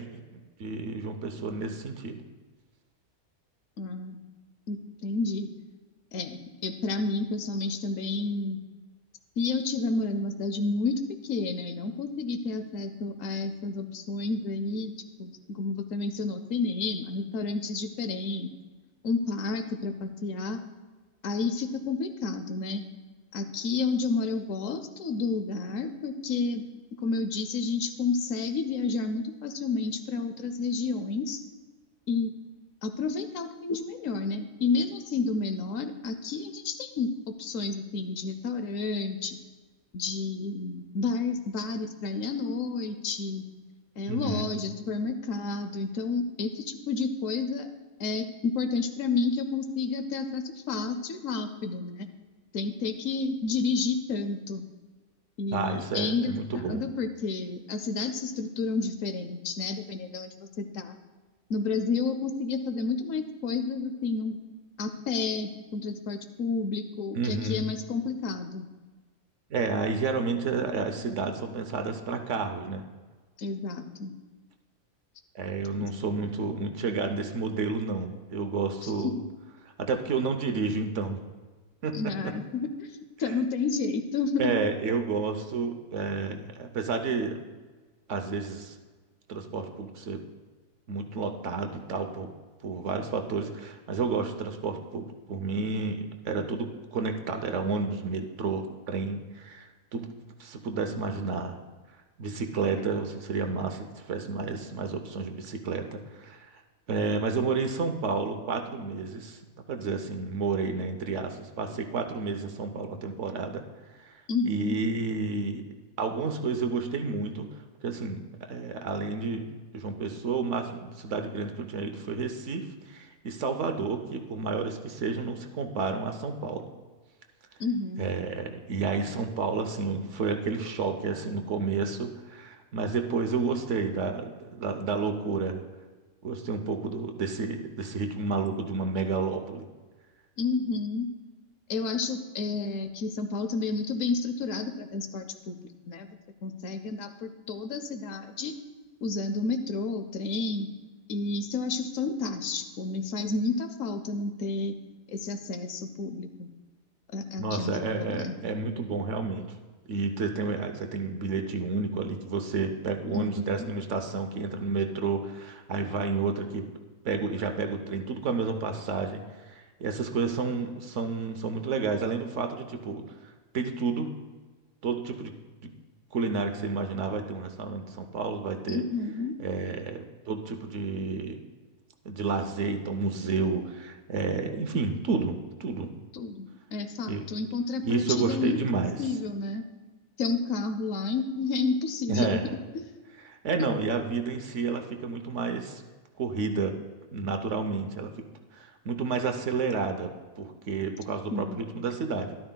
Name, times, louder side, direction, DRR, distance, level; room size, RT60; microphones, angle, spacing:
voice 1, 0.0-2.3 44.1-44.5 55.5-56.8 67.1-67.6 69.5-72.8 75.3-79.2 79.8-81.2 81.8-82.3 84.4-87.4 88.1-88.8 89.3-90.2 90.9-92.3 92.6-100.1 100.4-101.6 102.2-106.5 106.9-109.4 109.7-113.6 114.0-114.1 114.4-115.6 116.0-117.5 117.8-118.2 118.5-126.7 128.0-135.6 136.2-139.7 157.4-159.5 159.9-166.7 167.0-174.1 174.8-175.3 175.6-175.7 176.1-178.8 179.4-181.4 182.0-185.9 187.1-187.2 187.8-189.0 192.1-192.5 193.2-195.8 196.2-196.8 197.1-198.1 198.5-200.1 200.4-202.4, right 4 dB, 65° right, 6 dB, 1.0 m, -31 dB
voice 2, 3.8-4.2 4.7-5.5 6.1-8.6 9.4-14.9 15.2-18.5 19.0-20.6 21.2-22.8 23.3-26.6 27.0-31.4 32.1-32.3 32.8-39.4 39.9-43.4 44.0-47.7 48.0-52.1 52.5-54.6 55.4-60.9 61.5-64.4 64.8-68.7 73.4-74.1 75.8-75.9 78.8-79.2 81.9-82.9 83.2-84.6 114.3-114.8 127.6-128.0 140.4-141.1 141.7-145.6 145.9-148.5 149.0-150.7 151.1-154.8 155.1-156.5 157.1-158.3 163.1-163.3 163.6-163.7 178.7-179.4 186.1-188.6 189.0-189.6 190.2-192.3 192.7-192.9 201.3-201.6, left 4 dB, 70° left, 9 dB, 1.0 m, -30 dB
12.5 x 12.0 x 2.2 m, 1.3 s
omnidirectional pair, 1.5 m